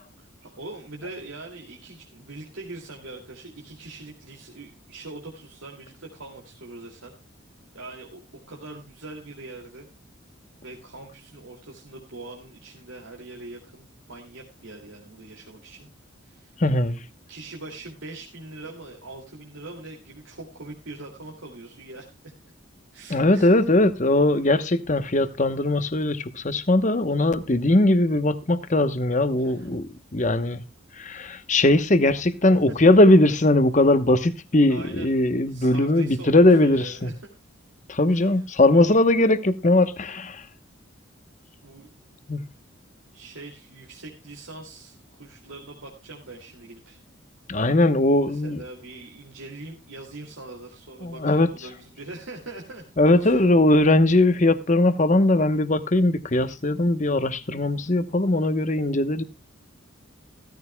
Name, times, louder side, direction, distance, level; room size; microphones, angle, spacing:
voice 1, 0.2-7.1 7.7-8.2 8.5-9.9 10.6-15.9 16.2-16.6 17.3-22.3 22.9-23.7 29.4-29.7 32.5-32.9 34.7-35.1 35.5-37.4 38.1-38.9 41.6-41.9 43.1-47.0 48.3-52.8 53.2-53.5, right 2 dB, 80° right, 2.5 m, -42 dB
voice 2, 16.6-17.0 23.1-30.6 31.0-37.1 37.9-40.4 42.3-42.4 47.5-48.6 51.0-51.5 53.0-59.2, left 2 dB, 35° left, 1.0 m, -20 dB
15.5 x 14.0 x 2.2 m
head